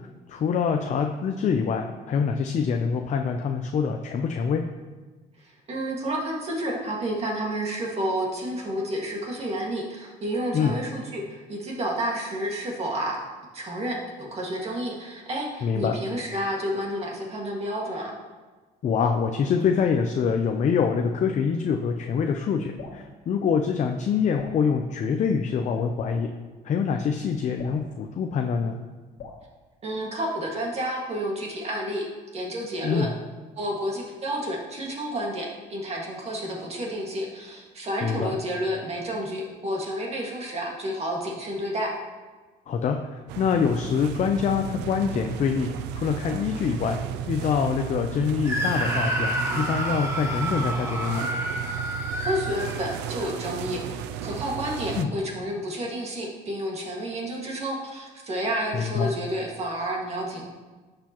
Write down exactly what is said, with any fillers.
除了查资质以外，还有哪些细节能够判断他们说的权不权威？嗯，除了看资质，还可以看他们是否清楚解释科学原理，引用权威数嗯，据，以及表达时是否啊承认有科学争议。哎，你明白。平时啊最关注哪些判断标准啊？我啊，我其实最在意的是有没有那个科学依据和权威的数据。如果只讲经验或用绝对语气的话，我会怀疑。还有哪些细节能辅助判断呢？嗯，靠谱的专家会用具体案例、研究结论嗯，或国际标准支撑观点，并坦诚科学的不确定性。反主流明白。结论没证据或权威背书时啊，最好谨慎对待。好的，那有时专家他观点对立，除了看依据以外，遇到那个争议大的话题啊，一般要再等等再下结论吗？科学本就有争议，可靠观点会嗯，承认不确定性，并用权威研究支撑。谁呀、要是说的明白。绝对，反而你要警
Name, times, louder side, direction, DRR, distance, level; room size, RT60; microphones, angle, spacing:
voice 1, 0.3-4.6 10.5-10.7 15.6-16.0 18.8-26.3 26.6-28.7 32.8-33.1 38.0-38.4 42.7-45.7 45.9-47.0 47.3-51.3 55.0-55.1 58.7-59.1, left 6 dB, 45° left, 4 dB, 0.6 m, -25 dB
voice 2, 5.7-13.2 13.5-18.2 29.8-32.1 32.3-33.1 33.6-41.9 52.2-60.5, equal, 40° right, -2 dB, 1.9 m, -30 dB
Drip, 22.8-23.0 24.4-24.6 26.0-26.2 27.6-27.8 29.2-29.5, left 5 dB, 70° left, 1.7 m, -42 dB
sound 1, 43.3-55.0, right 9 dB, 90° right, 0.5 m, -34 dB
Screaming, 48.4-53.3, equal, 15° right, 1.5 m, -30 dB
11.5 x 6.8 x 3.0 m, 1.3 s
cardioid pair, 110°, 17 cm